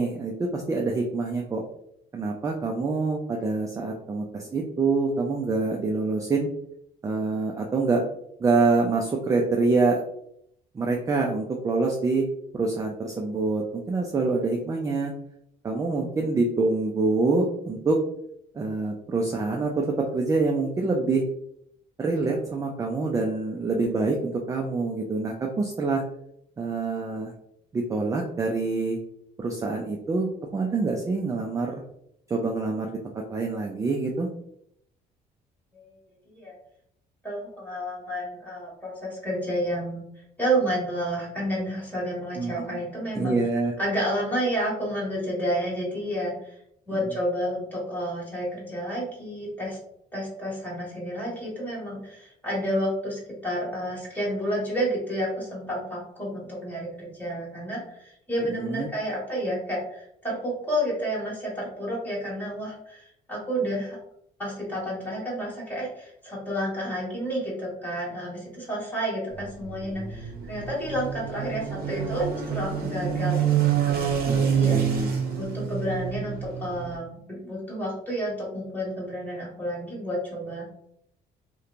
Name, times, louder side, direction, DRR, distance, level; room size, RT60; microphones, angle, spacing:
voice 1, 0.0-1.6 2.1-6.5 7.0-8.0 8.4-10.0 10.7-12.3 12.5-15.1 15.6-18.0 18.5-21.2 22.0-26.0 26.6-27.3 27.7-29.0 29.4-31.8 32.3-34.3 42.4-42.5 43.1-43.7 46.9-47.1 58.5-58.9 74.3-74.4 74.7-75.1, right 3 dB, 20° right, 0 dB, 0.3 m, -26 dB
voice 2, 37.2-40.0 40.4-43.4 43.8-46.6 46.9-49.8 50.1-64.0 64.4-73.4 73.8-80.7, equal, 10° left, -6 dB, 1.5 m, -30 dB
sound 1, 69.3-77.0, right 8 dB, 60° right, 0.7 m, -27 dB
2.9 x 2.1 x 2.4 m, 0.73 s
cardioid pair, 110°, 17 cm